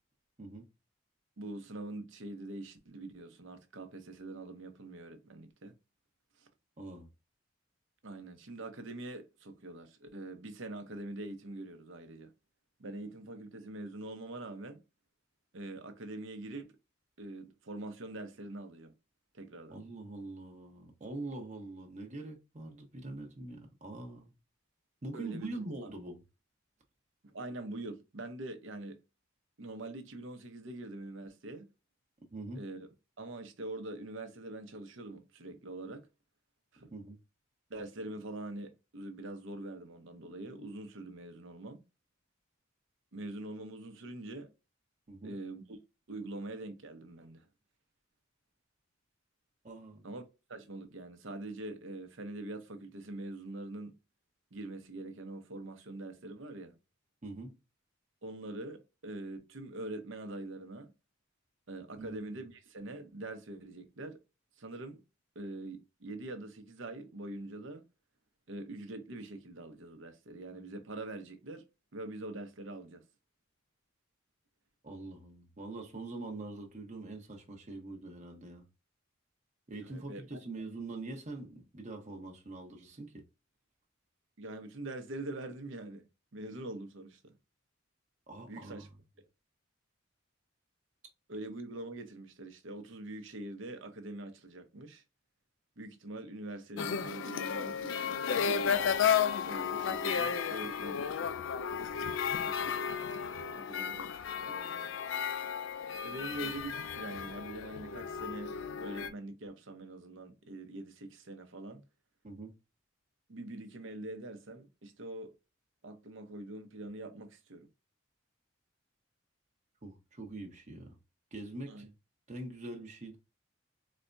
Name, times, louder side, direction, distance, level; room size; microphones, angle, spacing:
voice 1, 0.4-0.7 6.8-7.1 19.7-24.3 25.0-26.2 32.3-32.6 36.9-37.2 45.1-45.4 49.6-50.0 57.2-57.6 62.0-62.2 74.8-78.6 79.7-83.2 88.3-88.9 112.2-112.6 119.8-121.0 121.3-121.9 122.3-123.2, right 2 dB, 35° right, 0.9 m, -44 dB
voice 2, 1.4-5.7 6.4-6.5 8.0-12.3 12.8-14.8 15.5-16.7 17.2-18.9 19.3-19.8 25.1-25.6 27.2-29.0 29.6-31.7 32.5-32.9 33.2-36.1 36.7-36.9 37.7-41.8 43.1-44.5 45.2-45.6 46.1-47.5 50.0-53.9 54.5-56.8 58.2-60.9 61.7-64.2 64.6-65.0 65.3-67.8 68.5-71.7 71.9-73.0 79.7-80.4 84.4-86.1 86.3-87.2 88.5-88.9 91.3-95.0 95.8-98.5 99.5-101.0 102.4-104.9 106.0-108.5 108.8-111.8 113.3-115.3 115.8-117.7 121.7-121.9, right 2 dB, 65° right, 0.8 m, -44 dB
sound 1, 96.8-109.1, left 7 dB, 65° left, 0.4 m, -33 dB
4.1 x 2.2 x 2.5 m
head